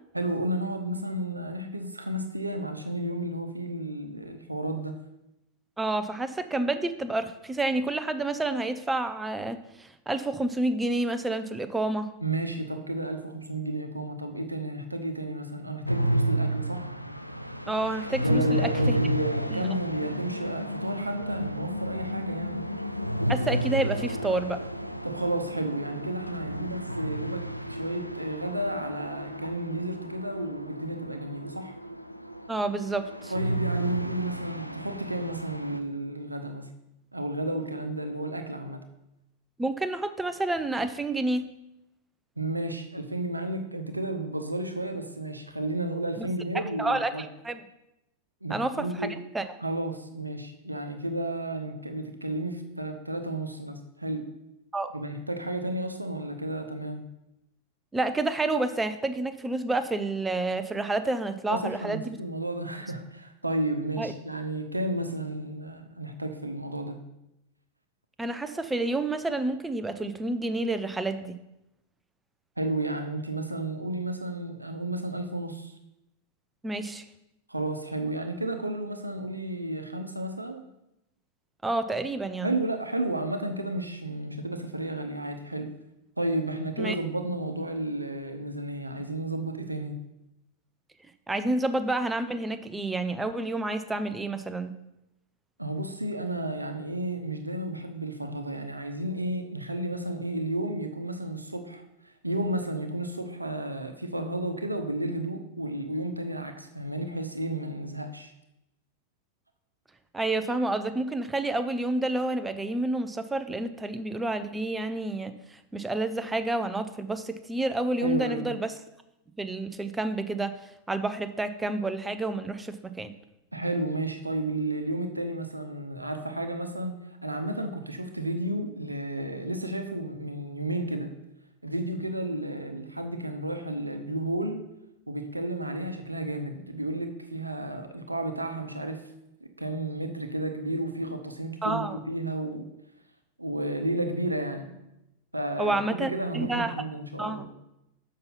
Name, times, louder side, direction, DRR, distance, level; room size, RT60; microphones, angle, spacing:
voice 1, 0.1-5.0 12.2-16.8 18.2-22.7 25.0-31.7 33.3-36.7 37.1-38.8 42.4-47.3 48.4-49.2 49.6-54.3 54.9-57.0 61.5-67.0 72.6-75.7 77.5-80.6 82.4-85.7 86.2-89.9 95.6-108.3 118.0-118.5 123.5-131.1 131.6-134.6 135.1-139.1 139.4-142.7 143.4-144.7 145.3-147.5, right 1 dB, 85° right, 6 dB, 0.7 m, -32 dB
voice 2, 5.8-12.1 17.7-19.0 19.5-19.7 23.3-24.6 32.5-33.3 39.6-41.5 46.2-46.3 46.5-47.6 48.5-49.1 49.3-49.5 54.7-54.9 57.9-62.2 64.0-64.1 68.2-71.4 76.6-77.0 81.6-82.6 86.8-87.0 91.3-94.7 110.1-118.7 119.4-120.5 120.9-123.1 141.6-142.0 145.6-146.7 147.2-147.5, right 2 dB, 10° right, 10 dB, 0.5 m, -29 dB
sound 1, 15.8-35.8, right 1 dB, 90° left, 0.3 m, -32 dB
6.8 x 5.5 x 5.4 m, 0.89 s
figure-of-eight pair, 90°, 0 cm